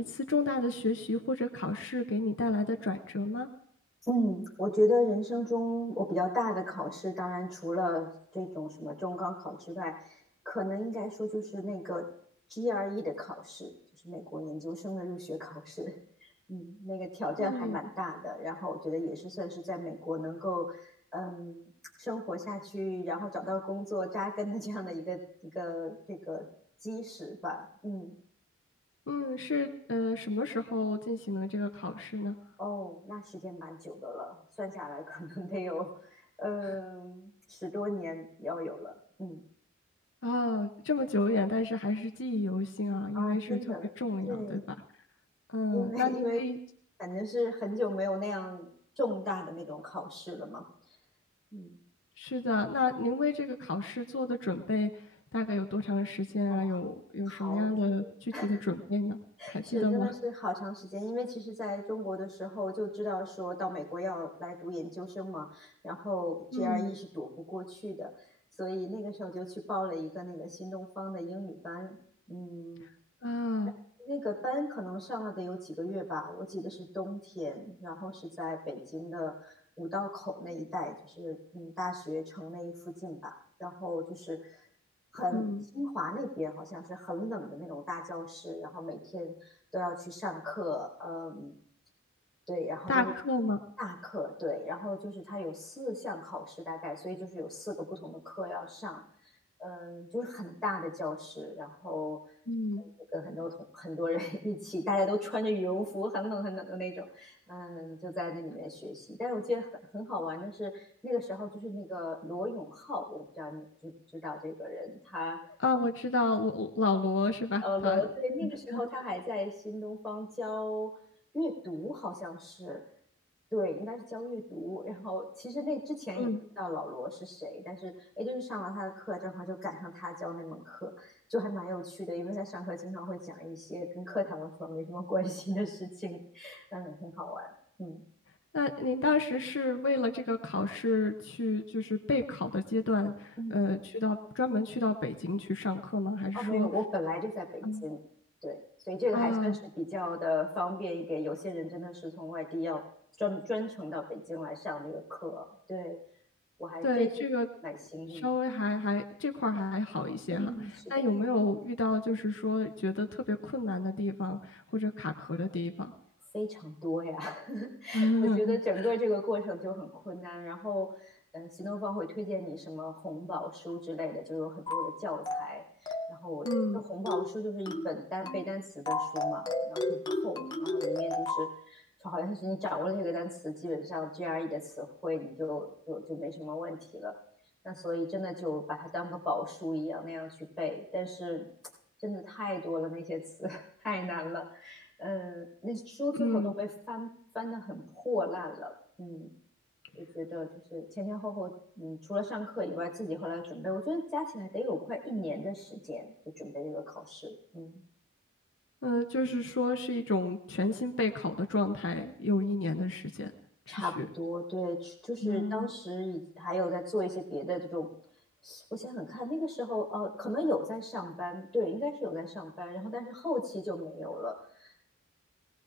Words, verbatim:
一次重大的学习或者考试给你带来的转折吗？嗯，我觉得人生中我比较大的考试，当然除了这种什么中高考之外，可能应该说就是那个 G R E 的考试，就是美国研究生的入学考试。嗯，那个挑战还蛮大的，然后我觉得也是算是在美国能够嗯生活下去，然后找到工作扎根的这样的一个一个这个基石吧。嗯。嗯，是呃什么时候进行的这个考试呢？哦，那时间蛮久的了，算下来可能得有嗯十多年要有了。嗯。啊，这么久远，但是还是记忆犹新啊，因啊，为是特别真的，重要，对对。吧？嗯，因为那你因为可以反正是很久没有那样重大的那种考试了嘛。嗯。是的，那您为这个考试做的准备大概有多长时间啊？有有什么样好。的具体的准备呢？还记是，得吗？真的是好长时间。因为其实在中国的时候就知道说到美国要来读研究生嘛，然后 G R E 嗯。是躲不过去的，所以那个时候就去报了一个那个新东方的英语班。嗯。啊。那个班可能上了得有几个月吧，我记得是冬天，然后是在北京的五道口那一带，就是嗯大学城那一附近吧。然后就是很嗯。清华那边好像是很冷的那种大教室，然后每天都要去上课。嗯，对，然后就大是课吗？大课，对，然后就是它有四项考试大概，所以就是有四个不同的课要上。嗯，就是很大的教室，然后嗯。跟很多同很多人一起，大家都穿着羽绒服，很冷很冷的那种。嗯，就在那里面学习。但是我记得很很好玩的是，那个时候就是那个罗永浩，我不知道你知不知道这个人，他啊，我知道，我老罗是吧？呃，啊，罗对，那个时候他还在新东方教阅读，好像是。对，应该是教阅读。然后其实那之前也不知嗯。道老罗是谁，但是诶，就是上了他的课，正好就赶上他教那门课，就还蛮有趣的。因为他上课经常会讲一些跟课堂上没什么关系的事情，嗯，很好玩。嗯。那你当时是为了这个考试去就是备考的阶段，嗯。呃，去到专门去到北京去上课吗？还是哦，没有，说我本来就在北嗯。京。对，所以这个还算是啊。比较的方便一点，有些人真的是从外地要专专程到北京来上这个课。对，我还对，这次这个蛮幸运。稍微还还这块儿还好一些哈。嗯，是的。那有没有遇到就是说觉得特别困难的地方，或者卡壳的地方？非常多呀，我觉得整个这个过程就很困难。然后，嗯，新东方会推荐你什么红宝书之类的，就有很多的教材。然后我那嗯。红宝书就是一本单背单词的书嘛，然后很厚，然后里面就是好像是你掌握了这个单词，基本上 G R E 的词汇你就就就没什么问题了。那所以真的就把它当个宝书一样那样去背，但是真的太多了，那些词太难了。嗯，那书最后都被嗯。翻翻得很破烂了。嗯，我觉得就是前前后后，嗯，除了上课以外，自己后来准备，我觉得加起来得有快一年的时间，就准备这个考试。嗯。呃，就是说是一种全新备考的状态，有一年的时间持差不续。多，对，就是当嗯。时已还有在做一些别的这种我想想看，那个时候，呃，可能有在上班，对，应该是有在上班，然后但是后期就没有了。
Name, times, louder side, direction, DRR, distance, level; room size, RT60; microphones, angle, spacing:
voice 1, 0.0-3.5 17.4-17.8 29.1-32.3 40.2-43.6 44.0-44.6 45.5-46.6 52.2-54.9 55.3-59.2 59.5-60.1 66.5-66.9 73.2-73.7 85.3-85.6 92.9-93.6 102.5-102.8 115.6-118.0 118.4-118.8 126.1-126.4 138.5-146.7 147.6-147.8 149.1-149.5 156.8-157.5 158.1-160.5 160.9-165.9 167.9-168.6 176.4-176.8 196.2-196.5 208.8-213.3 213.7-214.1 215.2-215.7, left 2 dB, 65° left, 6 dB, 0.8 m, -31 dB
voice 2, 4.1-10.2 10.4-12.1 12.5-13.7 14.0-15.9 16.2-21.7 22.0-26.5 26.8-28.1 32.6-38.9 39.2-39.4 43.1-43.9 44.2-44.6 45.7-46.4 47.0-48.7 49.0-50.6 51.5-51.8 56.5-56.8 57.3-57.7 58.0-58.6 59.4-68.1 68.6-72.0 72.3-72.9 74.0-83.3 83.6-84.6 85.1-91.5 92.5-93.1 93.8-99.0 99.6-102.2 102.8-109.7 109.9-115.4 117.6-120.9 121.3-122.8 123.5-126.3 126.5-138.0 143.4-143.6 146.3-148.0 148.4-148.6 148.9-152.8 153.2-156.0 156.6-157.1 157.6-158.3 160.3-160.9 166.3-187.1 187.6-191.5 192.0-198.7 199.0-199.3 199.9-206.1 206.4-207.8 213.7-217.9 218.4-224.8, left 1 dB, ahead, -6 dB, 4.7 m, -36 dB
sound 1, 174.7-174.9 175.3-175.5 175.9-176.2 176.5-176.7 177.1-177.3 177.7-177.9 178.3-178.5 178.9-181.5, left 2 dB, 20° left, 0.7 m, -33 dB
23.0 x 18.5 x 2.5 m, 0.64 s
head